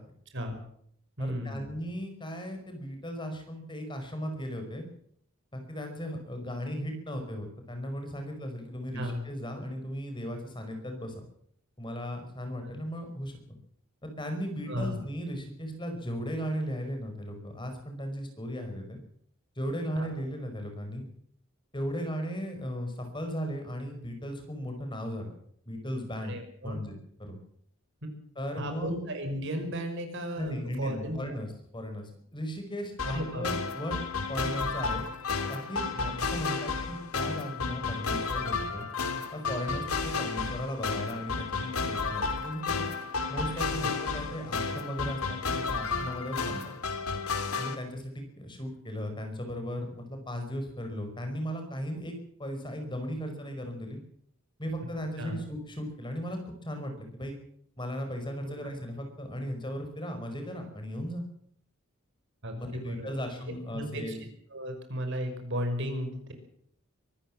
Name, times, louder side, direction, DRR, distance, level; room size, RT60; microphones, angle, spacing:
voice 1, 0.3-0.6 1.2-1.7 8.9-9.2 14.7-15.0 20.0-20.1 26.2-26.8 28.0-28.1 28.6-31.4 33.0-33.4 43.6-43.9 55.2-55.4 58.6-58.7 62.4-63.2 63.7-64.2 64.5-66.3, equal, 55° right, 6 dB, 5.5 m, -35 dB
voice 2, 1.2-4.8 5.5-11.2 11.8-13.3 14.0-19.0 19.6-21.0 21.7-25.3 25.7-26.3 26.6-27.4 28.4-28.9 30.4-34.0 34.3-35.0 35.5-38.9 39.3-42.8 43.3-46.7 47.6-52.1 52.4-54.0 54.6-57.3 57.8-61.2 62.6-64.3, equal, 20° left, 5 dB, 5.2 m, -36 dB
sound 1, 33.0-47.7, left 4 dB, 85° left, 3.1 m, -32 dB
24.0 x 14.5 x 7.5 m, 0.67 s
head